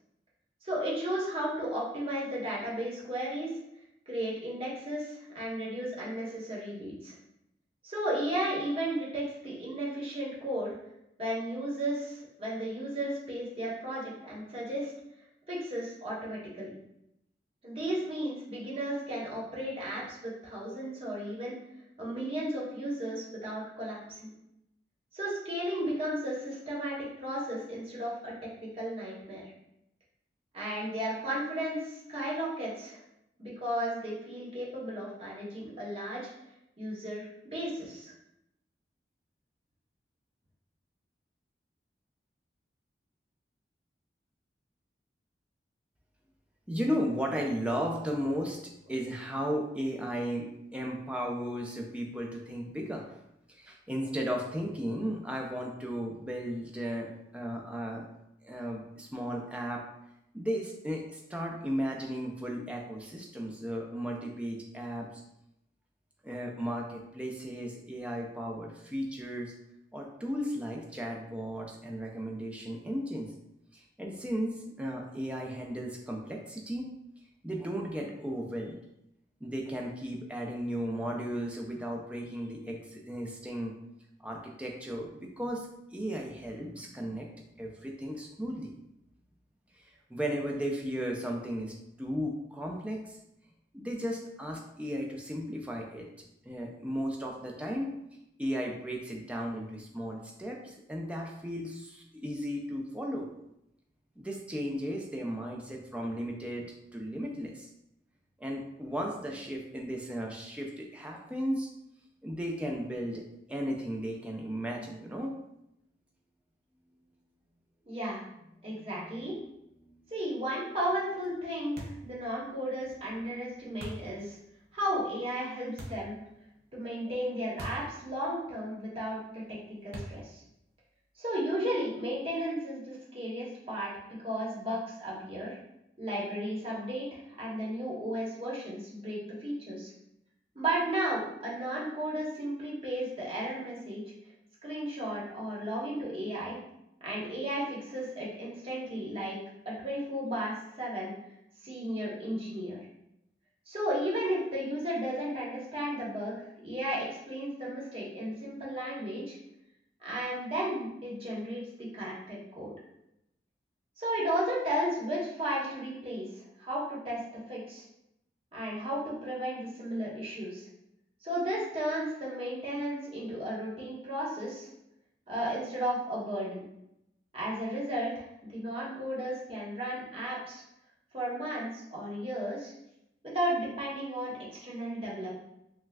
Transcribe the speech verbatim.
So it shows how to optimize the database queries, create indexes, and reduce unnecessary reads. So A I even detects the inefficient code when users when the users pace their project and suggest fixes automatically. This means beginners can operate apps with thousands or even uh, millions of users without collapsing. So scaling becomes a systematic process instead of a technical nightmare. And their confidence skyrockets because they feel capable of managing a large user bases. You know what I love the most is how A I empowers people to think bigger. Instead of thinking, I want to build uh, uh, a, a small app, they s- uh, start imagining full ecosystems, uh, multi page apps, uh, marketplaces, A I powered features, or tools like chatbots and recommendation engines. And since uh, A I handles complexity, they don't get overwhelmed. They can keep adding new modules without breaking the existing architecture because A I helps connect everything smoothly. Whenever they fear something is too complex, they just ask A I to simplify it. Uh, most of the time, A I breaks it down into small steps, and that feels easy to follow. This changes their mindset from limited to limitless. And once the shift in this uh, shift happens, they can build anything they can imagine, you know. Yeah, exactly. See, one powerful thing the non coders underestimate is how A I helps them to maintain their apps long term without the technical stress. So, usually, maintenance is the scariest part because bugs appear, libraries update, and the new O S versions break the features. But now, a non coder simply pastes the error message, screenshot, or log into A I, and A I fixes it instantly like a twenty-four bar seven senior engineer. So, even if the user doesn't understand the bug, A I explains the mistake in simple language and then it generates the corrected code. So, it also tells which file to replace, how to test the fix, and how to prevent the similar issues. So, this turns the maintenance into a routine process uh, instead of a burden. As a result, the non coders can run apps for months or years without depending on external development.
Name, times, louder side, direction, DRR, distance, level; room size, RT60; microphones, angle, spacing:
voice 1, 0.6-3.5 4.1-7.1 7.8-10.7 11.2-14.9 15.5-16.7 17.6-21.5 22.0-24.3 25.1-28.3 28.6-29.4 30.5-33.0 33.4-36.3 36.8-38.1 117.9-118.2 118.6-119.4 120.1-124.4 124.7-126.1 126.7-129.4 129.7-130.4 131.2-133.9 134.2-135.6 136.0-139.9 140.5-144.0 144.6-146.6 147.0-149.4 149.6-151.1 151.6-152.8 153.7-156.4 156.6-159.4 160.0-162.7 164.0-167.2 167.5-167.8 168.5-170.7 171.2-174.7 175.3-176.6 177.3-180.6 181.1-182.7 183.2-185.4, equal, 30° right, -5 dB, 1.0 m, -34 dB
voice 2, 46.7-53.2 53.5-58.0 58.4-59.8 60.3-65.2 66.2-69.5 69.9-73.3 73.7-76.9 77.4-78.8 79.4-83.8 84.2-87.3 87.6-88.7 90.1-93.2 93.7-96.1 96.5-97.9 98.4-103.3 104.2-106.7 106.9-107.7 108.4-111.7 112.2-113.2 113.5-115.3 118.9-119.1 119.8-120.0, equal, 5° right, 0 dB, 0.4 m, -35 dB
sound 1, 121.8-122.1 123.8-124.2 125.8-126.1 127.6-127.9 128.2-128.3 129.9-130.3, right 1 dB, 60° right, 0.6 m, -41 dB
5.8 x 2.2 x 2.2 m, 0.82 s
head